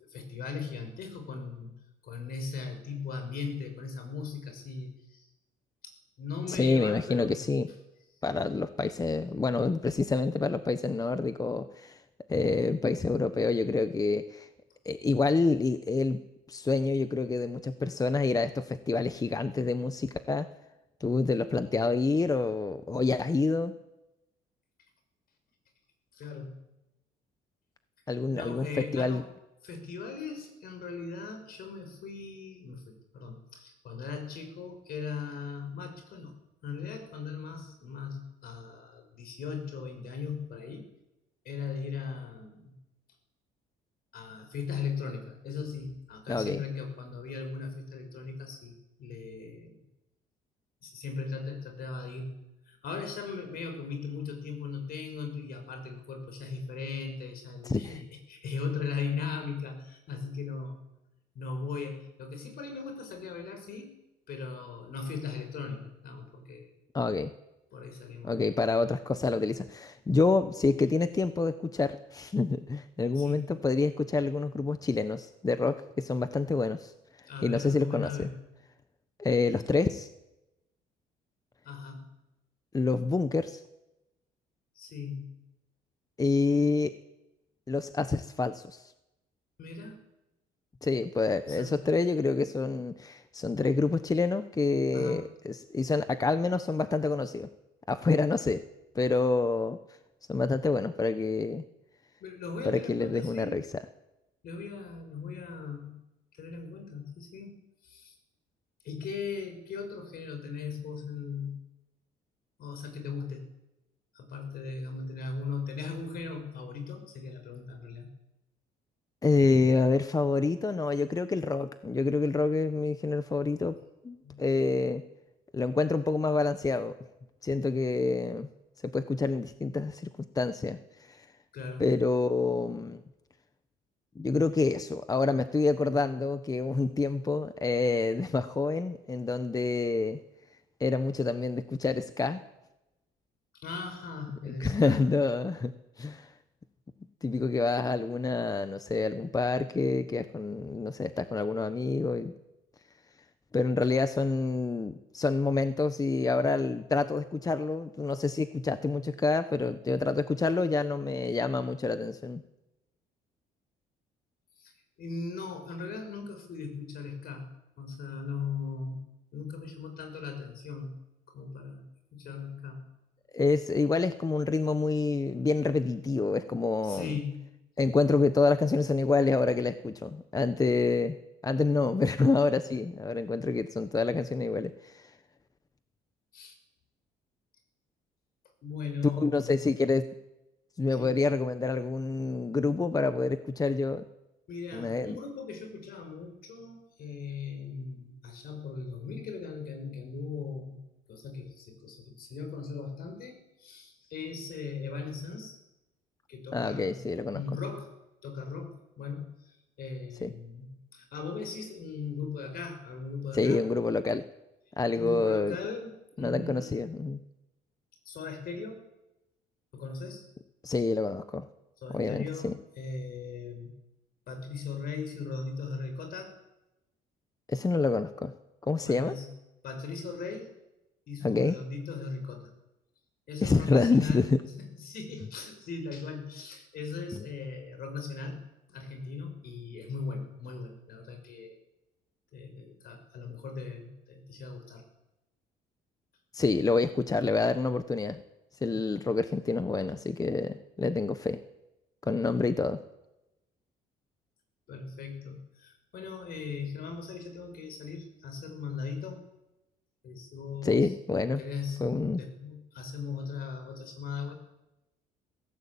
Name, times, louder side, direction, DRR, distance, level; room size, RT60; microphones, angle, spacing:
voice 1, 0.1-1.7 2.0-5.3 5.8-5.9 6.2-7.5 26.1-26.6 28.3-29.3 29.6-40.9 41.4-42.7 44.1-48.7 49.0-49.8 50.8-52.3 52.7-60.8 61.3-64.0 64.3-66.7 67.7-68.4 73.1-73.5 77.3-78.4 81.6-82.1 84.8-85.3 89.6-90.0 91.5-91.8 94.9-95.3 102.2-103.6 104.4-106.0 106.3-107.5 107.8-108.1 108.8-111.6 112.6-113.5 114.1-118.1 124.2-124.5 131.5-131.9 143.6-145.2 164.6-164.7 165.0-167.5 167.8-171.0 171.3-172.9 176.8-177.5 186.3-186.6 188.6-189.6 191.0-191.1 194.5-200.8 201.1-205.6 206.3-207.0 207.3-207.9 208.2-213.7 215.0-216.9 218.0-218.9 219.7-220.3 221.8-223.7 224.3-226.3 228.8-229.3 229.6-230.5 231.1-232.5 233.3-238.4 238.7-241.6 242.3-244.8 254.7-259.3 260.0-260.9 261.4-261.8 262.2-264.3, left 5 dB, 60° left, 7 dB, 6.1 m, -38 dB
voice 2, 6.5-7.7 8.2-12.0 12.3-14.5 14.8-16.2 16.5-20.5 21.0-23.7 28.1-29.2 46.3-46.6 57.6-58.0 66.9-67.3 68.2-78.3 79.2-80.1 82.7-83.6 86.2-86.9 87.7-88.9 90.8-97.5 97.9-98.6 98.9-99.8 100.3-101.6 102.6-103.6 119.2-123.7 124.0-125.0 125.5-126.9 127.4-128.5 128.8-130.1 130.3-131.3 131.8-133.0 134.2-140.2 140.8-142.4 144.4-145.7 146.0-146.3 147.2-152.3 153.5-162.4 173.3-177.1 177.8-181.2 181.4-185.1 189.0-190.1 190.8-194.0 194.7-195.2 206.5-207.4 210.2-210.3 213.3-214.2 214.8-215.5 216.2-217.2 220.6-221.5 221.9-222.6 227.5-228.3 228.7-229.1 231.2-231.6 233.4-234.4 237.1-237.2 246.3-248.2 248.6-251.4 252.1-252.8 260.6-261.4 261.8-262.2, left 3 dB, 20° left, 11 dB, 1.1 m, -28 dB
22.0 x 17.0 x 8.7 m, 0.94 s
cardioid pair, 110°, 17 cm